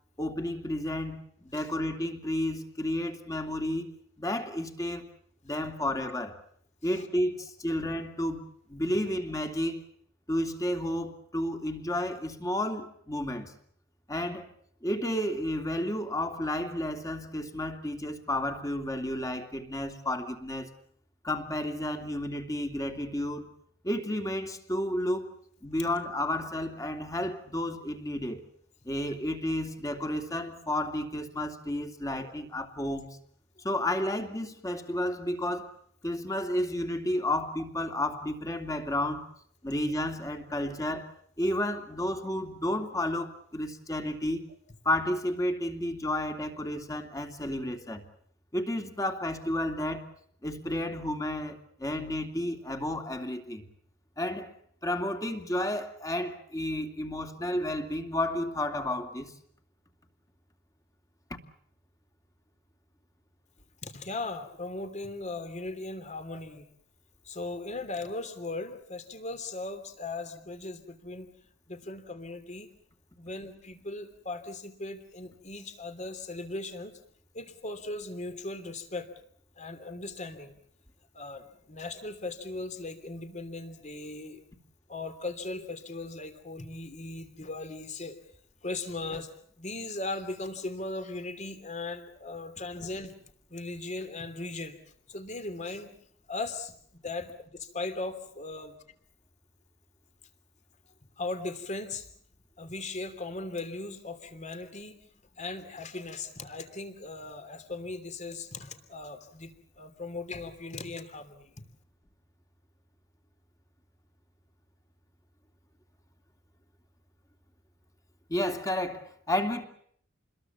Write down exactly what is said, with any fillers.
Opening present, decorating trees creates memory that stay them forever. It teaches children to believe in magic, to stay hope, to enjoy small moments. And it a, a value of life lessons. Christmas teaches powerful value like kindness, forgiveness, comparison, humanity, gratitude. It remains to look beyond ourselves and help those in need. Eh, It is decoration for the Christmas trees, lighting up homes. So I like these festivals because Christmas is unity of people of different background, regions and culture. Even those who don't follow Christianity participate in the joy, decoration and celebration. It is the festival that spread humanity above everything and promoting joy and e- emotional well-being. What you thought about this? Yeah, promoting uh, unity and harmony. So, in a diverse world, festival serves as bridges between different community. When people participate in each other's celebrations, it fosters mutual respect and understanding. Uh, national festivals like Independence Day or cultural festivals like Holi, Eid, Diwali, Se- Christmas, these are become symbols of unity and uh, transcend religion and region. So they remind us that despite of uh, our difference, uh, we share common values of humanity and happiness. I think, uh, as per me, this is uh, the uh, promoting of unity and harmony. Yes, correct. And we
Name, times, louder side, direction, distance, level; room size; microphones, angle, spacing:
voice 1, 0.2-5.1 5.4-6.4 6.8-9.9 10.3-13.5 14.1-14.5 14.8-20.7 21.2-23.5 23.8-25.3 25.6-28.5 28.8-33.2 33.6-35.7 36.0-39.3 39.6-41.1 41.4-44.5 44.8-48.0 48.5-50.1 50.4-53.7 54.2-54.5 54.8-59.3 61.3-61.4 118.3-119.6, left 1 dB, 15° left, 2.8 m, -31 dB
voice 2, 63.8-66.7 67.2-71.3 71.7-72.7 73.2-77.0 77.3-79.1 79.6-80.5 81.1-84.4 84.9-88.2 88.6-89.3 89.6-93.1 93.5-94.8 95.1-96.0 96.3-96.7 97.0-98.7 101.2-102.1 102.6-105.0 105.4-109.5 109.8-111.6, left 2 dB, 35° left, 3.0 m, -38 dB
28.5 x 22.0 x 7.2 m
head